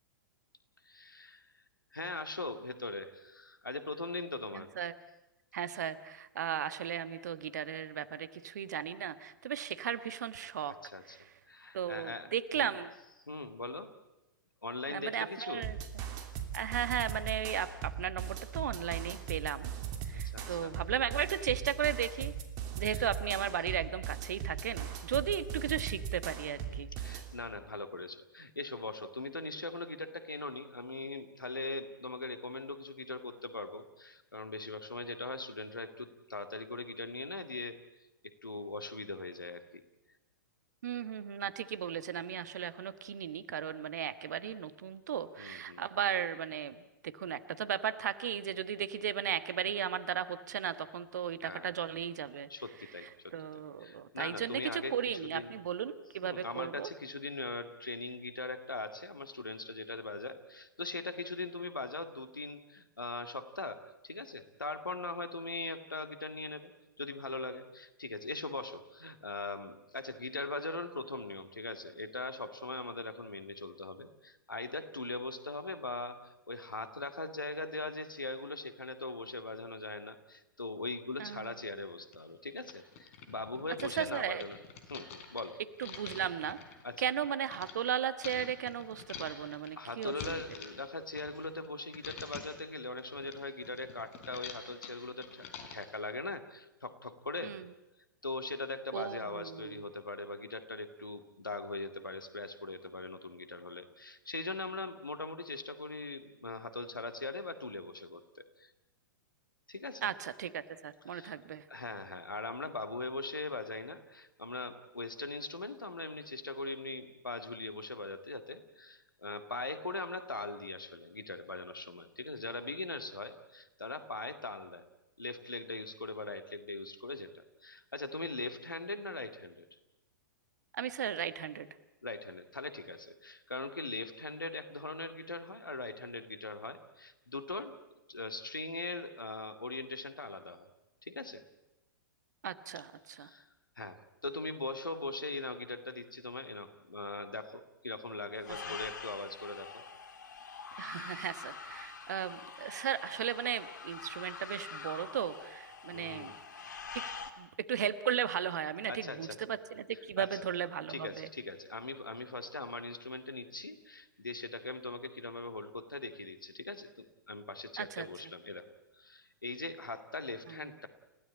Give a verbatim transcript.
হ্যাঁ, আসো ভেতরে। আজ প্রথম দিন তো তোমার। হ্যাঁ স্যার। হ্যাঁ স্যার। আহ, আসলে আমি তো গিটারের ব্যাপারে কিছুই জানি না, তবে শেখার ভীষণ শখ। আচ্ছা আচ্ছা। তো আহ, আহ, দেখলাম। হুম, বলো। অনলাইন আহ, মানে দেখলে কিছু? আপনার, হ্যাঁ হ্যাঁ, মানে ওই আপ- আপনার নম্বরটা তো অনলাইনেই পেলাম। আচ্ছা তো আচ্ছা। ভাবলাম একবার একটু চেষ্টা করে দেখি, যেহেতু আপনি আমার বাড়ির একদম কাছেই থাকেন, যদি একটু কিছু শিখতে পারি আর কি। না না, ভালো করেছো। এসো বসো, তুমি তো নিশ্চয়ই এখনো গিটারটা কেনোনি। আমি তাহলে তোমাকে রেকমেন্ডও কিছু গিটার করতে পারবো। কারণ বেশিরভাগ সময় যেটা হয়, স্টুডেন্টরা একটু তাড়াতাড়ি করে গিটার নিয়ে নেয়, দিয়ে একটু অসুবিধা হয়ে যায় আর কি। হুম হুম হুম, না ঠিকই বলেছেন, আমি আসলে এখনো কিনিনি, কারণ মানে একেবারেই নতুন তো। হুম হুম। আবার মানে দেখুন, একটা তো ব্যাপার থাকেই যে যদি দেখি যে মানে একেবারেই আমার দ্বারা হচ্ছে না, তখন তো ওই হ্যাঁ, টাকাটা জলেই যাবে। সত্যি তাই, তো সত্যি তাই। না তাই না, জন্য তুমি কিছু আগে করিনি, কিছুদিন, আপনি বলুন হুম, কিভাবে আমার করব। কাছে কিছুদিন ট্রেনিং গিটার একটা আছে, আমার স্টুডেন্টসরা যেটা বাজায়। তো সেটা কিছুদিন তুমি বাজাও, দু তিন আহ, সপ্তাহ। ঠিক আছে, তারপর না হয় তুমি একটা গিটার নিয়ে নেবে, যদি ভালো লাগে। ঠিক আছে, এসো বসো। আম, আচ্ছা, গিটার বাজানোর প্রথম নিয়ম, ঠিক আছে, এটা সবসময় আমাদের এখন মেনে চলতে হবে। আইদার টুলে বসতে হবে, বা ওই হাত রাখার জায়গা দেওয়া যে চেয়ারগুলো, সেখানে তো বসে বাজানো যায় না। তো ওইগুলো ছাড়া আহ, চেয়ারে বসতে হবে, ঠিক আছে। বাবু হয়ে আচ্ছা বসে স্যার, না স্যার বাজানো। হুম, বলো। একটু বুঝলাম না, আচ্ছা, কেন মানে হাতলালা চেয়ারে কেন বসতে পারবো না, মানে কি হাতলরা অসুবিধে? রাখা চেয়ার গুলোতে বসে গিটারটা বাজাতে গেলে অনেক সময় যেটা হয়, গিটারের কাঠটা ওই হাতল চেয়ার গুলোতে ঠেকা লাগে না, ঠক ঠক করে। হুম। তো সেটাতে একটা ও। বাজে আওয়াজ তৈরি হতে পারে, বা গিটারটার একটু দাগ হয়ে যেতে পারে, স্ক্র্যাচ পড়ে যেতে পারে নতুন গিটার হলে। সেই জন্য আমরা মোটামুটি চেষ্টা করি আহ, হাতল ছাড়া চেয়ারে বা টুলে বসে করতে। ঠিক আছে। আচ্ছা ঠিক আছে স্যার, মনে থাকবে। হ্যাঁ হ্যাঁ, আর আমরা বাবু হয়ে বসে বাজাই না। আমরা ওয়েস্টার্ন ইনস্ট্রুমেন্ট তো, আমরা এমনি চেষ্টা করি এমনি পা ঝুলিয়ে বসে বাজাতে, যাতে আহ, পায়ে করে আমরা তাল দিই আসলে গিটার বাজানোর সময়। ঠিক আছে, যারা বিগিনার্স হয় তারা পায়ে তাল দেয়, লেফট লেগটা ইউজ করে বা রাইট লেগটা ইউজ করে, যেটা। আচ্ছা, তুমি লেফট হ্যান্ডেড না রাইট হ্যান্ডেড? আমি sir right handed. Right handed, তাহলে ঠিক আছে। কারণ কি, লেফট হ্যান্ডেড এক ধরনের গিটার হয় আর রাইট হ্যান্ডেড গিটার হয়। দুটোর স্ট্রিং এর ওরিয়েন্টেশনটা আলাদা হয়। ঠিক আছে। আচ্ছা আচ্ছা। হ্যাঁ, তো তুমি বসো, বসে এই নাও গিটারটা দিচ্ছি তোমায়, এই নাও। আহ, দেখো কিরকম লাগে, একবার ধরে একটু আওয়াজ করে দেখো। হ্যাঁ স্যার। আম, স্যার আসলে মানে ইনস্ট্রুমেন্টটা বেশ বড় তো, মানে হুম। ঠিক একটু হেল্প করলে ভালো হয়, আমি না ঠিক আচ্ছা আচ্ছা। বুঝতে পারছি না যে কিভাবে আচ্ছা, ধরলে ভালো ঠিক আছে হবে। ঠিক আছে, আমি আমি ফার্স্টে আমার ইনস্ট্রুমেন্টটা নিচ্ছি, দিয়ে সেটাকে আমি তোমাকে কিরকম ভাবে হোল্ড করতে হয় দেখিয়ে দিচ্ছি। ঠিক আছে, তো আমি পাশের আচ্ছা চেয়ারটায় আচ্ছা। বসলাম, এ দেখো। এই যে হাতটা, লেফট হুম। হ্যান্ডটা,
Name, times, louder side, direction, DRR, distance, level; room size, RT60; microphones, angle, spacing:
voice 1, 0.9-1.5 1.9-4.7 10.8-11.2 11.5-12.3 12.6-12.7 13.3-13.9 14.6-15.6 20.1-20.7 22.9-23.1 26.7-37.8 38.2-39.8 45.4-45.8 51.4-51.7 52.5-53.3 53.8-55.0 55.3-55.5 56.2-66.7 67.0-84.6 84.9-85.6 86.8-87.0 89.8-97.6 98.2-108.7 109.7-110.1 111.1-111.3 111.7-124.8 125.2-129.7 132.0-137.7 138.1-140.7 141.0-141.4 143.2-143.5 143.8-149.8 155.9-156.4 158.9-159.4 160.2-160.4 160.9-168.7 169.0-170.9, left 2 dB, 80° left, 9 dB, 2.1 m, -40 dB
voice 2, 4.5-4.9 5.5-10.7 11.1-11.3 11.7-12.9 14.9-15.8 16.5-19.7 20.1-22.3 22.8-26.9 40.8-52.5 53.0-56.9 81.2-81.6 83.8-84.4 85.8-86.6 87.0-90.4 97.4-97.7 98.9-99.8 110.0-111.6 130.7-131.7 142.4-143.3 150.8-156.3 156.9-157.0 157.4-161.3 167.8-168.1 170.5-170.6, right 9 dB, 55° right, 14 dB, 1.3 m, -35 dB
sound 1, 15.6-27.3, right 8 dB, 30° right, 3.0 m, -39 dB
sound 2, 81.4-81.5 82.1-82.2 82.5-87.7 88.2-91.7 91.9-92.6 93.0-96.0, left 6 dB, 45° left, 4.2 m, -47 dB
sound 3, 148.4-157.3, left 5 dB, 60° left, 2.4 m, -45 dB
29.5 x 16.5 x 8.7 m, 0.99 s
figure-of-eight pair, 105°, 11 cm